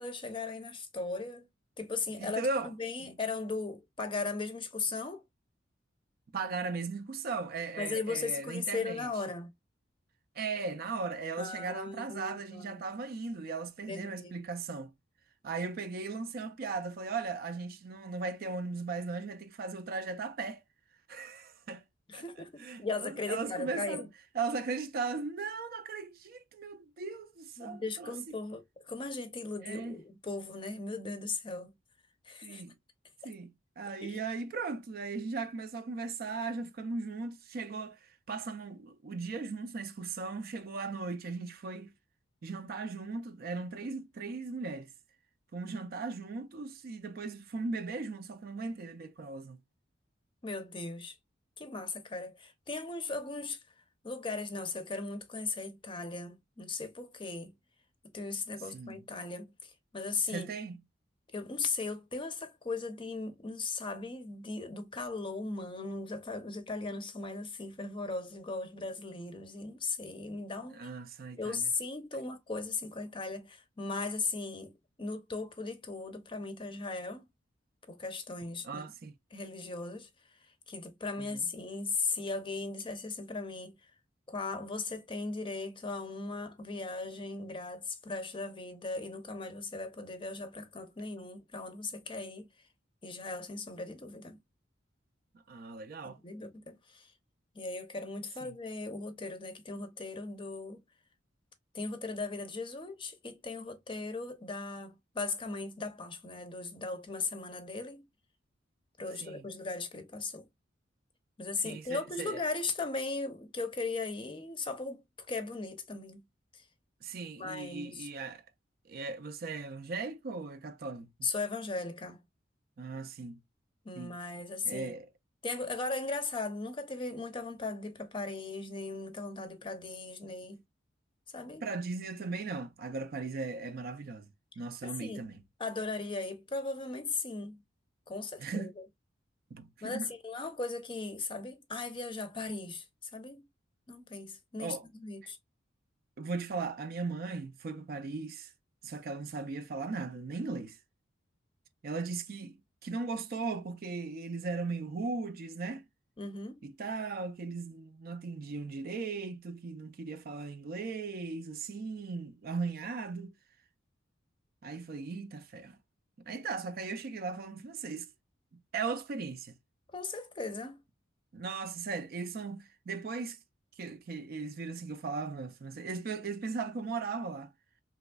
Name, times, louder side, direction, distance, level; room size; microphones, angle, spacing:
voice 1, 0.0-1.5 1.8-5.2 7.8-9.5 11.4-12.8 13.9-14.4 22.1-24.1 27.6-31.7 32.3-32.6 34.0-34.2 50.4-51.1 51.6-53.6 54.0-57.5 58.1-60.5 61.3-70.9 71.4-74.7 75.0-77.3 77.9-78.8 79.3-80.1 80.7-83.8 84.3-92.5 93.0-94.4 96.0-97.1 97.5-100.8 101.7-108.1 109.0-110.5 111.4-116.2 116.5-116.6 117.4-118.1 121.2-122.2 123.8-125.0 125.4-130.6 131.3-131.6 134.8-135.2 135.6-137.6 138.1-138.7 139.8-142.8 143.1-143.4 143.9-145.4 156.2-156.6 169.9-170.8, left 3 dB, 25° left, 0.6 m, -38 dB
voice 2, 2.2-2.7 3.0-3.2 6.3-9.1 10.3-14.9 15.4-20.6 21.1-21.8 22.1-22.2 22.6-24.1 24.3-28.2 29.6-30.0 32.4-32.7 33.2-41.9 42.4-44.9 45.5-49.6 58.7-59.0 60.3-60.8 70.7-71.7 78.6-79.1 81.2-81.5 95.5-96.2 98.4-98.6 109.2-109.5 111.6-112.4 117.0-118.4 118.9-121.3 122.8-123.4 124.0-124.2 124.6-125.1 131.6-135.4 138.4-138.7 139.5-140.1 144.6-144.9 146.2-148.5 148.8-150.8 151.8-155.8 156.6-163.3 164.6-165.8 166.3-168.1 168.7-169.5 171.3-173.4 173.8-177.5, right 4 dB, 50° right, 0.4 m, -38 dB
3.4 x 3.0 x 2.2 m
head